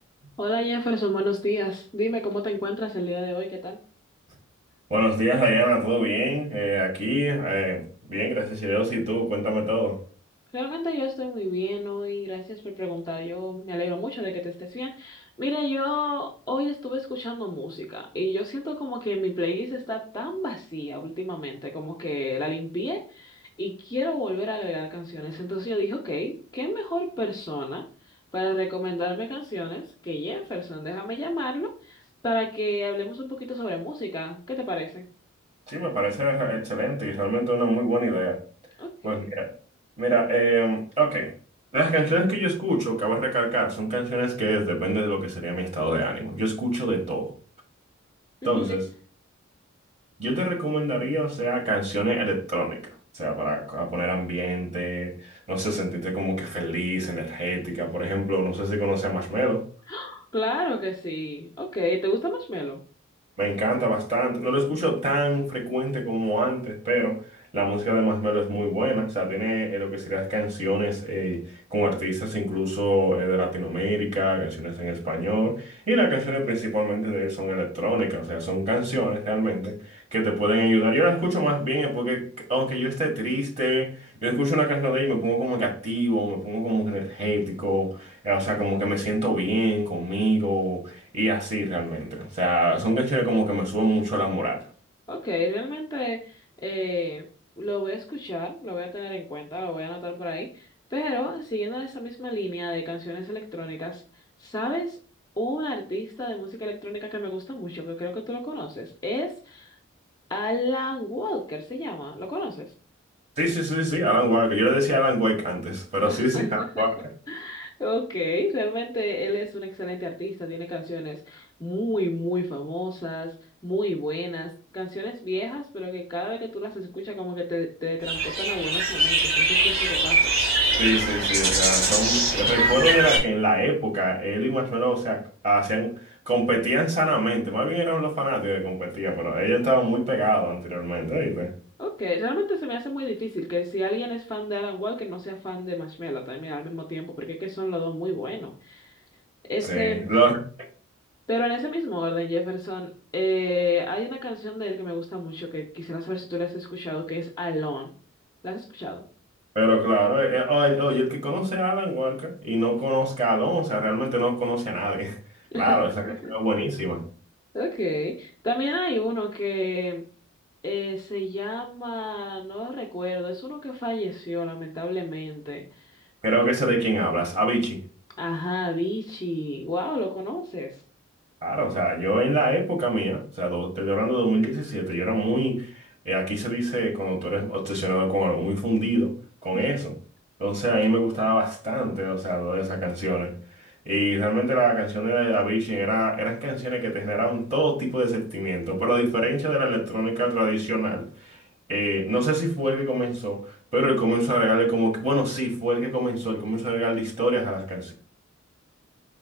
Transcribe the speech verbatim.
Hola Jefferson, buenos días. Dime cómo te encuentras el día de hoy, ¿qué tal? Buenos días, Diana, ¿todo bien? Eh, aquí, eh, bien, gracias a Dios. ¿Y tú? Cuéntame todo. Realmente yo estoy muy bien hoy, gracias por preguntar. Yo me alegro mucho de que te estés bien. Mira, yo hoy estuve escuchando música y yo siento como que mi playlist está tan vacía últimamente, como que la limpié y quiero volver a agregar canciones. Entonces yo dije, ok, ¿qué mejor persona para recomendarme canciones que Jefferson? Déjame llamarlo para que hablemos un poquito sobre música. ¿Qué te parece? Sí, me parece excelente y realmente una muy buena idea. Ok. Pues mira, mira, eh, ok. Las canciones que yo escucho, cabe recalcar, son canciones que dependen de lo que sería mi estado de ánimo. Yo escucho de todo. Entonces, yo te recomendaría, o sea, canciones electrónicas. O sea, para, para poner ambiente, no sé, sentirte como que feliz, energética. Por ejemplo, no sé si conoces a Marshmello. Claro que sí. Ok, ¿te gusta Marshmello? Me encanta bastante. No lo escucho tan frecuente como antes, pero la música de Masmelo es muy buena. O sea, tiene eh, lo que serían canciones eh, con artistas incluso eh, de Latinoamérica, canciones en español. Y las canciones principalmente de él son electrónicas. O sea, son canciones realmente que te pueden ayudar. Yo la escucho más bien porque, aunque yo esté triste, yo escucho una canción de él y me pongo como que activo, me pongo como que energético. eh, O sea, como que me siento bien conmigo. Y así realmente. O sea, son canciones como que me suben mucho la moral. Ok, realmente eh, lo voy a escuchar, lo voy a tener en cuenta, lo voy a anotar por ahí. Pero siguiendo esa misma línea de canciones electrónicas, ¿sabes? Un artista de música electrónica que me gusta mucho, que creo que tú lo conoces, es Alan Walker, se llama, ¿lo conoces? Sí, sí, sí, sí, Alan Walker. Yo le decía Alan Wake antes, pero sí, sí, Alan Walker. Ok, realmente él es un excelente artista, tiene canciones muy, muy famosas, muy buenas, canciones viejas, pero que cada vez que tú las escuchas como que te, te transportan a buenos momentos, no sé si eso te pasa. Sí, sí, sí, o sea, son, recuerdo de la que en la época él y Marshmello, o sea, hacían, competían sanamente, más bien eran los fanáticos que competían, pero ellos estaban muy pegados anteriormente, ¿viste? Ok, realmente se me hace muy difícil que si alguien es fan de Alan Walker no sea fan de Marshmello también al mismo tiempo, porque es que son los dos muy buenos. Sí, Este, lo- pero en ese mismo orden, Jefferson, eh, hay una canción de él que me gusta mucho, que quisiera saber si tú la has escuchado, que es Alone. ¿La has escuchado? pero claro, eh, eh, oye, oye, el que conoce a Alan Walker y no conozca a Alon, o sea, realmente no conoce a nadie. Claro, esa canción es buenísima. Ok. También hay uno que eh, se llama, no recuerdo, es uno que falleció lamentablemente. Creo que sé de quién hablas, Avicii. Ajá, Vichy. Wow, ¿lo conoces? Claro, o sea, yo en la época mía, o sea, do- te estoy hablando de dos mil diecisiete, yo era muy, eh, aquí se dice cuando tú eres obsesionado con algo, muy fundido con eso. Entonces a mí me gustaba bastante, o sea, todas esas canciones. Y realmente las canciones de Da Vinci era, eran canciones que te generaban todo tipo de sentimientos, pero a diferencia de la electrónica tradicional, eh, no sé si fue el que comenzó, pero él comenzó a agregarle como que, bueno, sí, fue el que comenzó, él comenzó a agregarle historias a las canciones.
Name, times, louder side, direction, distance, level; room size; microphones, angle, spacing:
voice 1, 0.4-3.8 10.5-35.0 38.8-39.3 48.4-48.8 59.9-62.8 95.1-97.3 97.6-104.0 104.4-105.0 105.4-109.7 110.3-112.7 116.0-116.9 117.3-123.3 123.6-130.3 141.8-149.0 149.5-150.0 151.3-157.9 158.4-159.0 165.5-165.8 166.0-166.3 167.5-170.0 170.6-176.1 178.2-180.8 189.5-189.6, left 1 dB, 20° left, 0.5 m, -30 dB
voice 2, 4.9-7.8 8.1-10.0 35.7-38.4 39.0-39.5 40.0-41.3 41.7-47.3 48.4-48.9 50.2-52.8 53.1-59.6 63.4-67.2 67.5-71.4 71.7-94.6 113.4-116.9 130.8-135.9 136.3-141.5 149.6-150.4 159.5-165.2 165.6-167.0 176.2-177.8 181.4-189.1 189.4-189.9 190.4-193.3 193.8-201.4 201.7-207.9, right 1 dB, 35° right, 1.4 m, -25 dB
sound 1, 128.0-133.2, right 2 dB, 85° right, 2.0 m, -22 dB
4.9 x 4.5 x 2.3 m
head